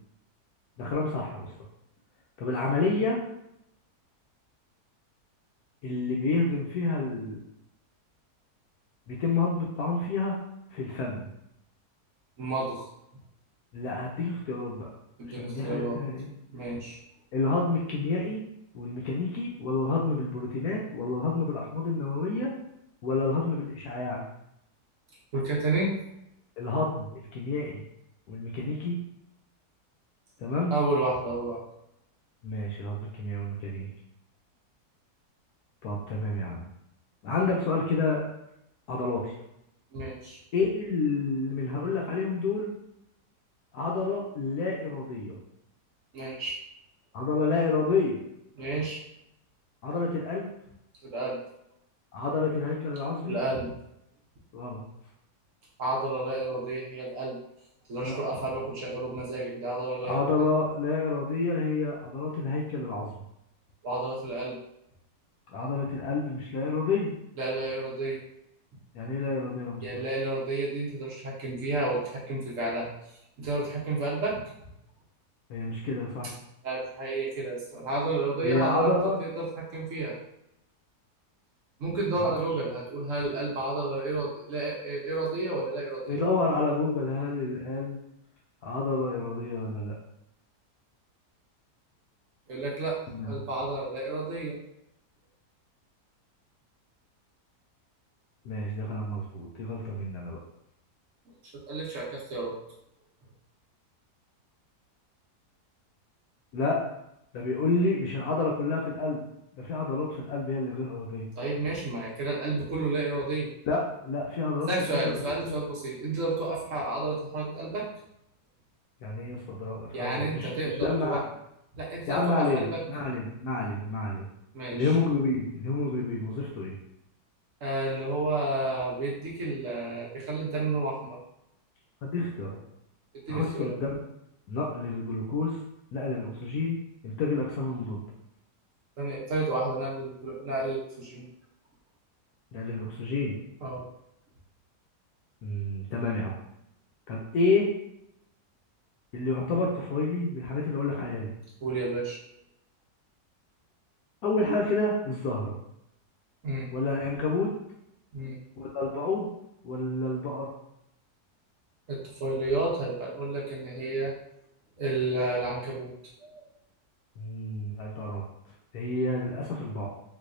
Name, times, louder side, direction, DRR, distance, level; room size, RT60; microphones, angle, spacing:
voice 1, 0.8-1.5 2.4-3.2 5.8-7.4 9.1-10.4 10.7-11.3 13.7-14.9 15.4-16.3 17.3-18.4 18.7-22.5 23.0-24.2 26.6-27.8 28.3-29.0 30.4-30.7 32.4-33.9 35.8-36.6 37.2-38.2 38.9-39.3 40.5-42.7 43.7-45.4 47.1-48.2 49.8-50.5 52.1-53.4 54.5-54.8 58.0-58.1 60.1-63.1 65.5-67.1 68.9-69.8 75.5-76.3 78.4-79.2 82.2-82.3 86.1-88.0 88.6-89.9 93.1-93.5 98.4-100.4 106.5-106.8 107.3-109.2 109.5-111.3 113.7-115.6 119.0-121.2 122.1-124.3 124.7-126.8 132.0-132.6 133.3-134.0 134.5-135.6 135.9-136.8 137.0-138.0 142.5-143.4 145.4-146.4 147.1-147.7 149.1-151.3 154.2-155.5 156.7-157.5 158.6-159.3 159.6-160.5 167.2-168.2 168.7-169.9, left 3 dB, 75° left, -2 dB, 1.1 m, -29 dB
voice 2, 12.4-12.9 15.2-16.0 16.5-17.0 25.3-25.9 30.7-31.6 39.9-40.4 46.1-46.6 48.6-49.0 51.0-51.4 53.2-53.7 55.8-57.4 57.9-60.3 63.8-64.6 67.4-68.2 69.8-72.9 73.4-74.4 76.2-76.3 76.6-80.1 81.8-86.3 92.5-94.6 101.7-102.5 111.4-113.5 114.7-117.9 119.9-121.2 121.7-122.8 124.5-124.9 127.6-131.2 133.3-133.7 139.0-141.2 143.6-143.9 151.6-152.2 156.4-156.7 158.1-158.4 161.9-164.1 164.8-165.9 166.2-166.4, right 2 dB, 60° right, -4 dB, 1.0 m, -31 dB
3.9 x 2.6 x 2.5 m, 0.79 s
omnidirectional pair, 1.8 m